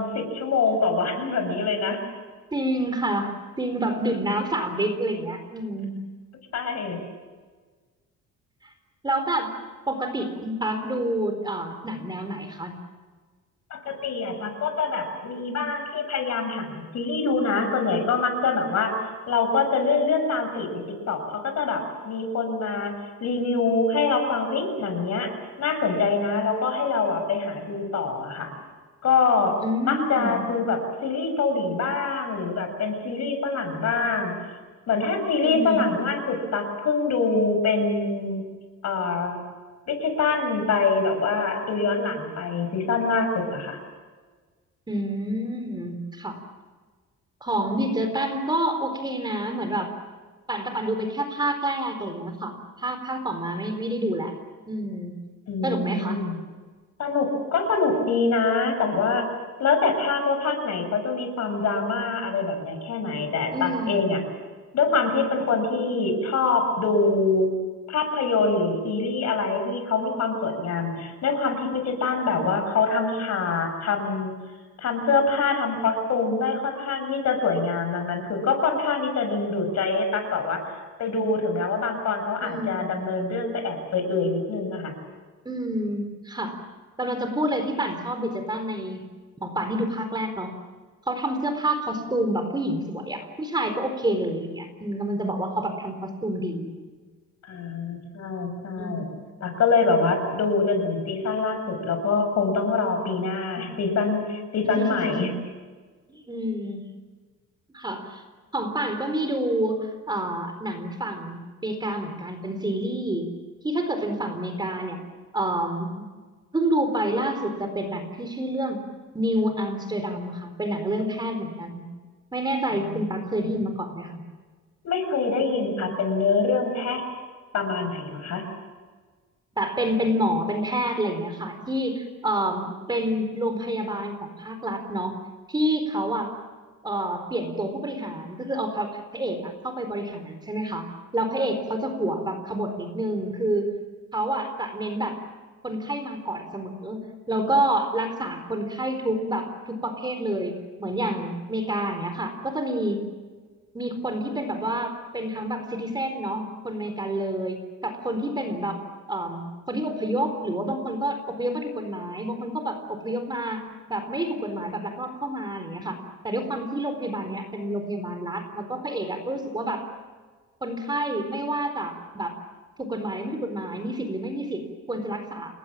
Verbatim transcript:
สิบชั่วโมงต่อวันแบบนี้เลยนะจริงค่ะจริงแบบดื่มน้ำสามลิตรอะไรอย่างเงี้ยอืมใช่แล้วแบบปกติคุณตั๊กดูเอ่อหนังแนวไหนคะปกติอะจ๊ะก็จะแบบมีบ้างที่พยายามหาซีรีส์ดูนะส่วนใหญ่ก็มักจะแบบว่าเราก็จะเลื่อนเลื่อนตามฟีดในติ๊กต็อกเขาก็จะแบบมีคนมารีวิวให้เราฟังวิหนังเนี้ยน่าสนใจนะแล้วก็ให้เราอะไปหาดูต่ออะค่ะก็อืมักจะดูมแบบซีรีส์เกาหลีบ้างหรือแบบเป็นซีรีส์ฝรั่งบ้างเหมือนถ้าซีรีส์ฝอืมรั่งล่าสุดตักเพิ่งดูเป็นเอ่อ บริดเจตันไปแบบว่าดูย้อนหลังไปซีซั่นล่าสุดอะค่ะอืมค่ะ ของดิจิตัลก็โอเคนะเหมือนแบบปั่นแต่ปั่นดูเป็นแค่ภาคแรกอะไรอย่างเงี้ยค่ะภาคภาคต่อมาไม่ไม่ได้ดูแหละอืมอืสนุกไหมคะมสนุกก็สนุกดีนะแต่ว่าแล้วแต่ภาคว่าภาคไหนเขาจะมีความดราม่าอะไรแบบไหนแค่ไหนแต่อืตักเองอะมด้วยความที่เป็นคนที่ชอบดูภาพยนตร์หรือซีรีส์อะไรที่เขามีความสวยงามด้วยความที่ดิจิตัลแบบว่าเขาทำฉากทำทำเสื้อผ้าทำคอสตูมได้ค่อนข้างที่จะสวยงามดังนั้นคือก็ค่อนข้างที่จะดึงดูดใจให้ตักแบบว่าไปดูถึงแม้ว่าบางตอนเขาอาจอืมจะดำเนินเรื่องไปแอบเอื่อยๆนิดนึงนะคะ อืมค่ะกำลังจะพูดเลยที่ป่านชอบดิจิตัลในของป่านที่ดูภาคแรกเนาะเขาทำเสื้อผ้าคอสตูมแบบผู้หญิงสวยอะผู้ชายก็โอเคเลยอย่างเงี้ยอืมกำลังจะบอกว่าเขาแบบทำคอสตูมดีอ่าใช่ใช่อืมอ่ะก็เลยแบบว่าดูจนถึงซีซั่นล่าสุดแล้วก็คงต้องรอปีหน้าซีซั่นซีอืซั่นใหม่มอืม ค่ะของป่านก็มีดูเอ่อหนังฝั่งอเมริกาเหมือนกันเป็นซีรีส์ที่ถ้าเกิดเป็นฝั่งอเมริกาเนี่ยเอ่อเพิ่งดูไปล่าสุดจะเป็นหนังที่ชื่อเรื่อง New Amsterdam ค่ะเป็นหนังเรื่องแพทย์เหมือนกันไม่แน่ใจคุณตั๊กเคยได้ยินมาก่อนไหมคะ ไม่เคยได้ยินค่ะเป็นเนื้อเรื่องแพทย์ประมาณไหนเหรอคะแบบเป็นเป็นหมอเป็นแพทย์อะไรอย่างเงี้ยค่ะที่เอ่อเป็นโรงพยาบาลของภาครัฐเนาะที่เขาอ่ะเอ่อเปลี่ยนตัวผู้บริหารก็คือเอาพระพระเอกอ่ะเข้าไปบริหารใช่ไหมคะแล้วพระเอกเขาจะหัวแบบขบถนิดนึงคือเขาอ่ะจะเน้นแบบคนไข้มาก่อนเสมอแล้วก็รักษาคนไข้ทุกแบบทุกประเภทเลยเหมือนอย่างอเมริกาอย่างเงี้ยค่ะก็จะมีมีคนที่เป็นแบบว่าเป็นทั้งแบบซิติเซนเนาะคนอเมริกันเลยกับคนที่เป็นเหมือนแบบ เอ่อคนที่อพยพหรือว่าบางคนก็อพยพมาถูกกฎหมายบางคนก็แบบอพยพมาแบบไม่ได้ถูกกฎหมายแบบลักลอบเข้ามาอย่างเงี้ยค่ะแต่ด้วยความที่โรงพยาบาลเนี้ยเป็นโรงพยาบาลรัฐแล้วก็พระเอกอะก็รู้สึกว่าแบบคนไข้ไม่ว่าจะแบบถูกกฎหมายหรือไม่ถูกกฎหมายมีสิทธิ์หรือไม่มีสิทธิ์ควรจะรักษา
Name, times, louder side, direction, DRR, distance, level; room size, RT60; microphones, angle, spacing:
voice 1, 0.0-2.0 6.5-7.0 13.7-19.0 19.3-22.9 23.2-28.5 29.0-29.6 29.9-34.3 34.9-38.4 38.8-39.4 39.9-43.8 55.5-56.4 57.0-59.3 59.6-64.2 64.7-67.5 67.9-74.3 74.8-80.6 81.0-84.9 97.4-99.0 99.4-105.3 122.7-123.4 124.8-127.0 127.5-128.4, left 4 dB, 60° left, 6 dB, 7.1 m, -25 dB
voice 2, 2.5-6.0 9.0-9.5 9.9-12.8 29.6-30.4 35.4-35.9 44.9-46.4 47.4-49.9 50.5-54.3 54.7-55.2 55.6-56.2 63.5-64.2 82.4-82.9 85.4-86.6 87.0-89.0 89.4-90.5 91.1-96.7 98.8-99.0 104.6-105.3 106.1-106.8 107.7-108.2 108.5-111.4 111.6-113.3 113.6-115.0 115.3-116.0 116.5-118.8 119.1-121.8 122.3-124.2 129.6-135.2 135.5-136.3 136.8-140.9 141.1-143.7 144.1-145.2 145.6-153.0 153.7-158.8 159.1-163.6 163.9-166.0 166.2-169.9 170.6-172.3 172.8-175.5, right 1 dB, 15° right, 6 dB, 4.1 m, -28 dB
29.5 x 21.0 x 7.5 m, 1.4 s
cardioid pair, 145°, 30 cm